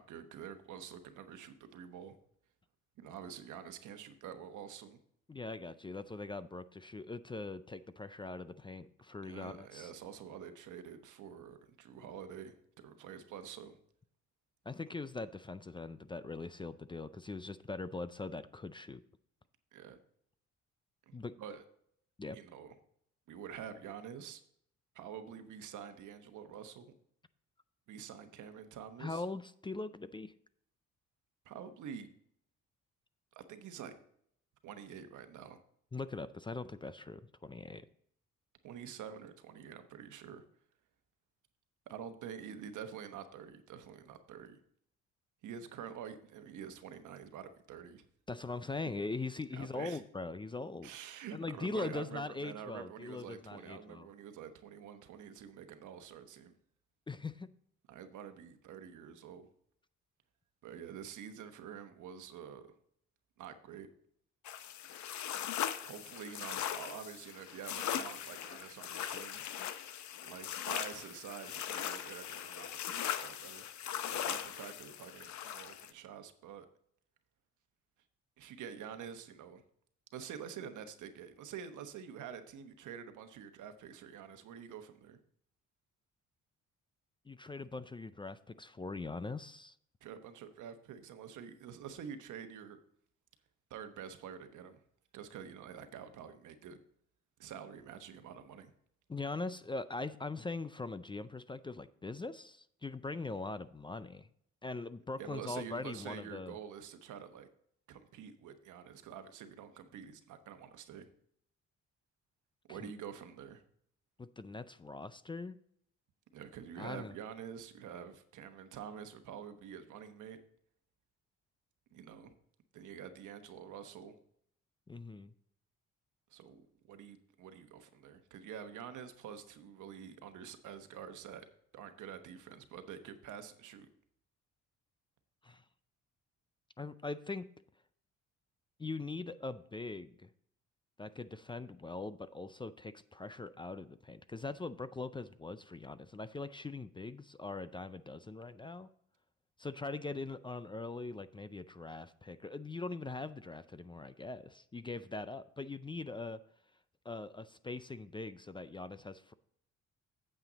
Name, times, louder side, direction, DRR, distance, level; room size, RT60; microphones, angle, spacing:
voice 1, 0.0-2.2 3.0-5.0 9.2-13.7 19.7-20.0 21.1-21.6 22.3-22.7 23.3-24.4 24.9-26.9 27.9-29.2 31.4-32.1 33.3-33.9 34.6-35.6 38.6-40.4 41.9-44.6 45.4-48.1 49.5-50.0 50.8-56.6 57.9-59.5 60.6-62.7 63.4-63.9 65.8-69.4 70.2-73.6 74.1-76.7 78.4-79.6 80.1-85.2 90.0-92.8 93.7-94.8 95.1-96.8 97.4-98.7 105.2-107.5 107.9-111.1 112.7-113.6 116.3-120.4 121.9-122.3 122.7-124.1 126.3-126.6 126.9-131.5 131.7-133.9, right 8 dB, 80° right, 8 dB, 1.1 m, -47 dB
voice 2, 5.3-9.9 14.7-19.0 21.1-21.3 22.2-22.4 29.0-30.3 35.9-37.9 48.3-50.9 51.3-54.1 57.1-57.5 87.3-89.7 99.1-104.3 104.6-106.6 112.7-112.9 114.2-115.6 116.8-117.1 124.9-125.3 135.4-135.6 136.8-137.5 138.8-140.3 141.0-148.9 149.6-156.4 157.1-159.3, left 3 dB, 15° left, 14 dB, 0.4 m, -42 dB
sound 1, 64.4-75.9, left 10 dB, 70° left, 0.8 m, -40 dB
8.8 x 7.7 x 4.0 m, 0.67 s
cardioid pair, 90°, 30 cm